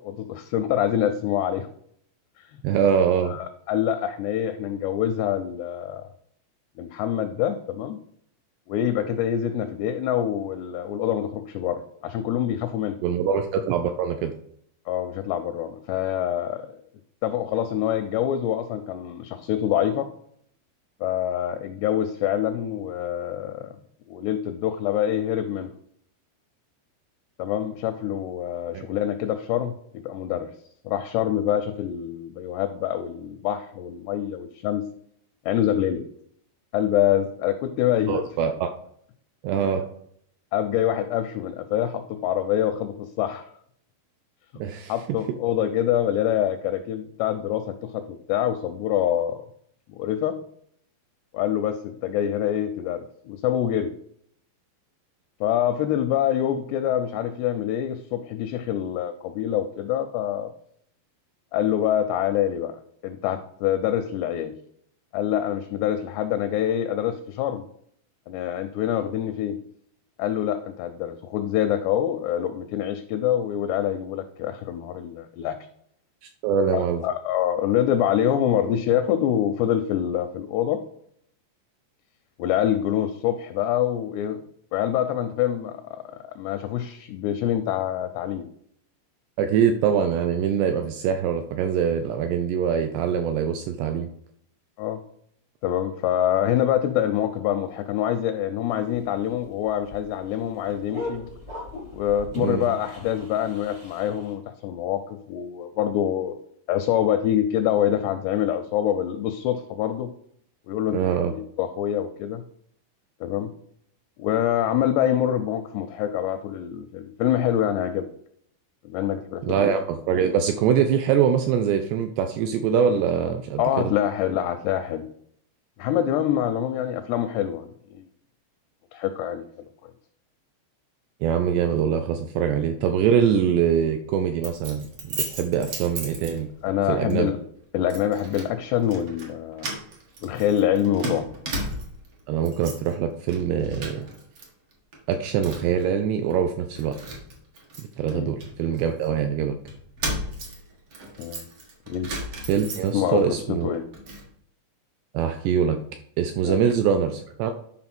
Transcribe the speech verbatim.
خطوط السنتر عايزين يقسموها عليهم. اه اه. قال لا احنا ايه، احنا نجوزها ل- لمحمد ده، تمام، ويبقى كده ايه زيتنا في دقيقنا، وال- والاوضه ما تخرجش بره عشان كلهم بيخافوا منه. والموضوع مش هيطلع برانا كده. اه مش هيطلع برانا. فاتفقوا خلاص ان هو يتجوز، وهو اصلا كان شخصيته ضعيفه، فاتجوز فعلا و... وليله الدخله بقى ايه هرب منه. تمام، شاف له آه، شغلانه كده في شرم يبقى مدرس. راح شرم بقى، شاف البيوهات بقى والبحر والميه والشمس، عينه زغلله. قال بس انا كنت ميت. خلاص ف اه اه. قام جاي واحد قفشه من قفاه، حطه في عربيه وخده في الصحراء. حطه في اوضه كده مليانه كراكيب بتاع الدراسه، تخت وبتاع وسبوره مقرفه، وقال له بس انت جاي هنا ايه تدرس، وسابه وجري. ففضل بقى يوم كده مش عارف يعمل ايه. الصبح جه شيخ القبيله وكده، فقال له بقى تعالى لي بقى، انت هتدرس للعيال. قال لا انا مش مدرس لحد، انا جاي ايه ادرس في شرم، انا انتوا هنا واخديني فين؟ قال له لا انت هتدرس، وخد زادك اهو لقمتين عيش كده، والعيال هيجيبوا لك اخر النهار ال- الاكل. اشتغل يا معلم. آه، ندب عليهم وما رضيش ياخد، وفضل في ال- في الاوضه. والعيال جنون الصبح بقى وايه، وعيال بقى طبعا انت فاهم آه، ما شافوش بشيلين تع- تعليم. اكيد طبعا، يعني مين هيبقى في الساحل ولا في مكان زي الاماكن دي وهيتعلم ولا يبص للتعليم؟ اه تمام. فهنا بقى تبدا المواقف بقى المضحكه، ان هو عايز ي- ان هم عايزين يتعلموا وهو مش عايز يعلمهم وعايز يمشي. وتمر بقى احداث بقى انه يقف معاهم وتحصل مواقف، وبرضه عصابه تيجي كده ويدافع عن زعيم العصابه بال- بالصدفه برضه، ويقول له انت اه. حبيبي واخويا وكده. تمام. وعمال بقى يمر بمواقف مضحكه بقى طول الفيلم. فيلم حلو يعني، هيعجبك بما انك بتحب لا الافلام يا عم المصريه. اتفرج عليه. بس الكوميديا فيه حلوه مثلا زي الفيلم بتاع سيكو سيكو ده ولا مش قد اه كده؟ هتلاقيها حلو، لا هتلاقيها حلو. محمد امام على العموم يعني افلامه حلوه يعني، مضحكه يعني، حلو كويس. يا عم جامد والله، خلاص اتفرج عليه. طب غير ال- الكوميدي مثلا بتحب افلام ايه تاني في انا احب الاجنبي؟ ال- الاجنبي، احب الاكشن وال- والخيال العلمي والرعب. انا ممكن اقترح لك فيلم آه، اكشن وخيال علمي ورعب في نفس الوقت. الثلاثه دول فيلم جامد قوي هيعجبك. آه، يمكن. فيلم يا اسمه او اسطى قصته اسمه، ايه؟ هحكيه لك، اسمه ذا ماشي. ميز رانرز.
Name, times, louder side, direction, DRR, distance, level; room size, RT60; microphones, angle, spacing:
voice 1, 0.0-1.7 2.4-2.6 3.2-6.1 6.8-8.0 8.7-13.0 14.9-16.8 17.2-20.1 21.0-23.7 24.1-25.7 27.4-30.5 30.9-34.9 35.5-36.0 36.7-38.2 40.5-43.5 44.9-49.4 49.9-50.4 51.3-53.9 55.4-60.5 61.5-62.8 63.0-64.5 65.1-67.7 68.3-69.6 70.2-75.6 76.7-80.8 82.4-84.4 84.7-86.0 86.4-88.5 94.8-95.0 95.6-101.3 101.9-106.4 106.7-110.1 110.7-111.0 111.3-112.4 113.2-113.5 114.2-118.1 118.8-119.7 123.6-125.1 125.8-128.1 128.9-129.4 136.6-137.4 137.7-139.7 140.2-141.3 148.1-148.3 151.2-151.4 151.9-152.1 152.9-153.8 156.4-156.6, left 11 dB, 85° left, 8 dB, 2.4 m, -25 dB
voice 2, 2.6-3.4 13.0-14.3 28.7-28.9 38.1-38.7 39.4-39.8 44.6-44.9 76.4-77.0 89.4-94.1 102.4-102.8 110.9-111.3 119.4-123.9 131.2-136.5 136.9-137.3 142.3-144.1 145.1-147.0 147.8-149.6 152.5-153.7 155.1-155.8 156.2-157.5, right 8 dB, 80° right, 7 dB, 2.4 m, -23 dB
sound 1, 98.7-104.3, left 2 dB, 30° right, 1.1 m, -40 dB
Keys jangling, 134.4-136.7 137.1-137.3 137.9-138.5 138.8-139.3 139.6-142.1 142.4-142.9 143.2-144.4 144.7-145.8 146.3-146.4 146.7-149.1 149.7-153.2 153.6-154.3, right 1 dB, 65° right, 1.4 m, -35 dB
10.5 x 4.0 x 6.0 m, 0.67 s
omnidirectional pair, 5.3 m